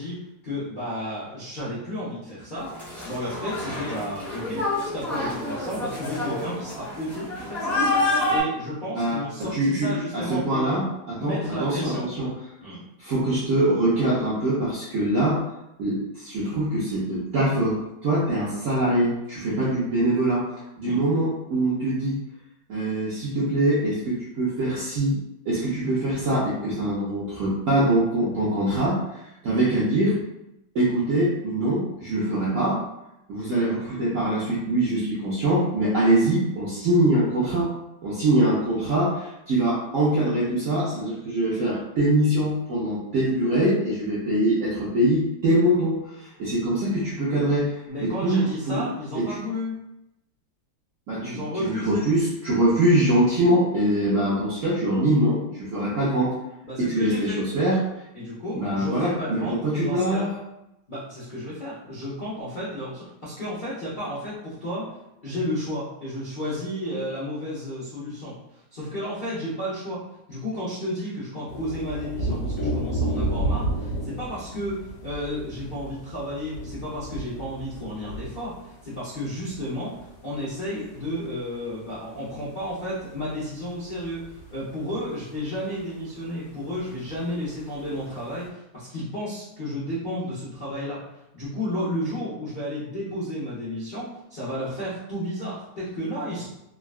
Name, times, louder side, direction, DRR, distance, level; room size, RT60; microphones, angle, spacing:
voice 1, 0.0-2.8 3.0-7.8 8.3-10.8 11.2-12.1 12.6-12.8 20.8-21.0 47.9-49.7 51.2-52.1 56.6-57.5 58.1-60.3 60.9-65.0 65.2-70.0 70.3-84.2 84.5-91.0 91.3-96.5, left 1 dB, 55° left, -11 dB, 0.5 m, -32 dB
sound 1, 2.6-8.4, left 2 dB, ahead, 0.5 m, -28 dB
voice 2, 8.9-12.3 13.0-15.4 15.8-20.5 20.8-22.2 22.7-25.2 25.5-29.2 29.4-30.2 30.7-32.8 33.3-37.7 38.0-47.7 48.0-48.8 49.1-49.4 51.1-51.3 51.6-56.3 56.8-57.8 58.5-60.3, right 1 dB, 65° right, -8 dB, 0.8 m, -23 dB
sound 2, 71.5-86.2 86.5-86.6 86.7-88.4, right 1 dB, 75° left, 1.4 m, -32 dB
3.7 x 2.2 x 2.4 m, 0.88 s
omnidirectional pair, 2.1 m